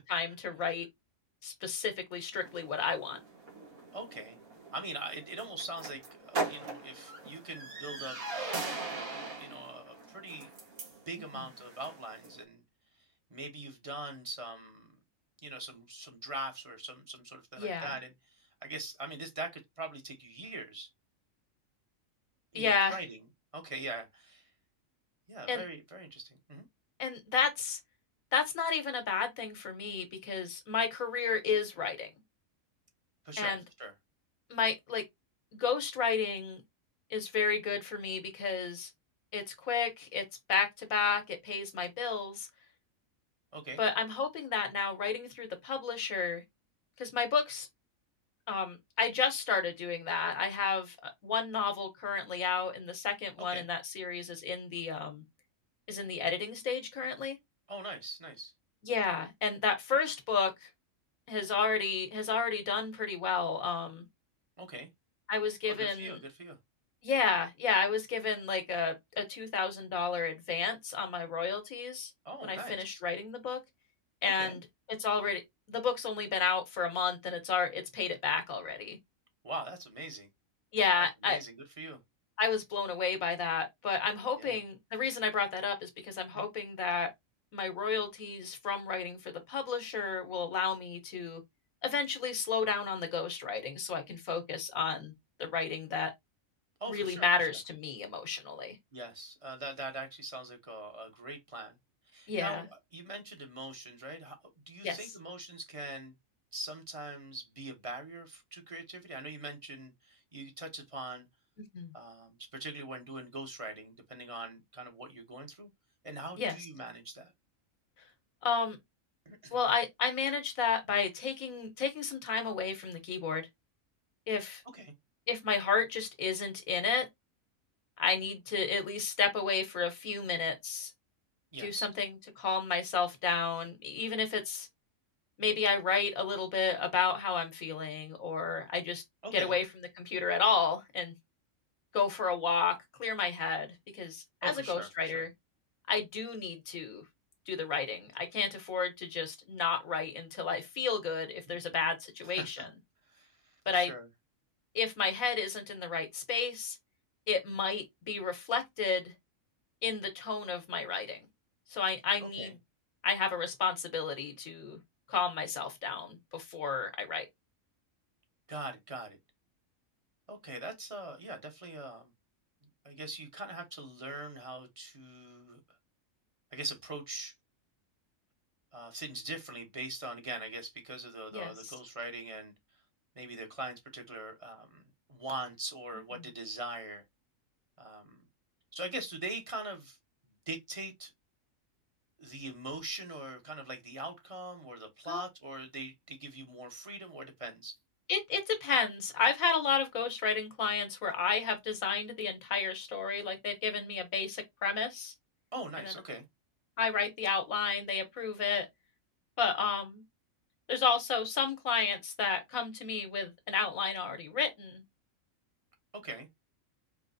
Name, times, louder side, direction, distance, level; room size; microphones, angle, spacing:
voice 1, 0.1-0.9 1.4-3.2 11.3-11.4 17.6-18.0 22.5-23.0 25.5-25.6 27.0-27.8 28.3-32.1 33.4-33.6 34.5-35.0 35.6-36.6 37.1-38.9 39.3-40.2 40.5-42.5 43.8-46.4 47.0-47.7 48.5-55.2 55.9-57.4 58.8-60.7 61.3-64.0 65.3-66.2 67.0-72.1 72.4-73.6 74.2-74.6 75.0-75.4 75.7-79.0 80.7-81.4 82.4-87.1 87.5-91.4 91.8-95.1 95.4-96.1 96.9-98.8 102.3-102.6 104.8-105.0 111.7-111.9 116.4-116.5 118.4-118.8 119.5-123.5 124.3-124.6 125.3-127.0 128.0-130.9 131.6-134.7 135.4-139.0 139.3-139.6 140.0-141.1 141.9-142.7 143.0-145.3 145.9-147.0 147.5-152.7 153.7-153.9 154.7-156.8 157.3-159.1 159.8-161.2 161.7-162.5 163.0-164.8 165.1-167.3 181.3-181.7 195.1-195.2 198.1-205.1 205.8-205.9 206.8-208.7 209.4-210.0 210.7-214.8, left 6 dB, 80° left, 1.4 m, -32 dB
sound 1, 2.3-12.4, right 3 dB, 85° right, 2.0 m, -41 dB
voice 2, 3.9-4.4 4.7-8.6 9.4-10.5 11.1-12.6 13.3-15.0 15.4-18.1 18.4-20.9 22.5-23.2 23.5-24.4 25.3-26.7 33.2-33.9 43.5-43.8 53.5-53.7 57.7-58.5 64.6-64.9 65.7-66.6 72.2-73.0 74.2-74.6 79.4-80.3 80.9-82.0 84.4-84.6 86.3-86.5 96.8-97.6 98.9-101.8 102.1-102.6 102.9-104.4 104.7-106.1 106.5-111.3 111.9-115.7 116.0-117.3 119.3-119.6 124.7-124.9 131.5-131.9 139.2-139.5 144.4-145.2 151.5-151.6 152.2-152.7 153.1-153.3 153.7-154.1 162.2-162.5 168.5-169.2 170.3-172.1 172.8-175.6 176.5-177.3 178.7-182.5 183.2-187.0 187.8-188.2 188.7-190.0 190.5-191.1 192.2-197.8 205.5-206.2 216.0-216.3, right 2 dB, 25° right, 0.9 m, -42 dB
4.7 x 3.0 x 2.7 m
omnidirectional pair, 1.4 m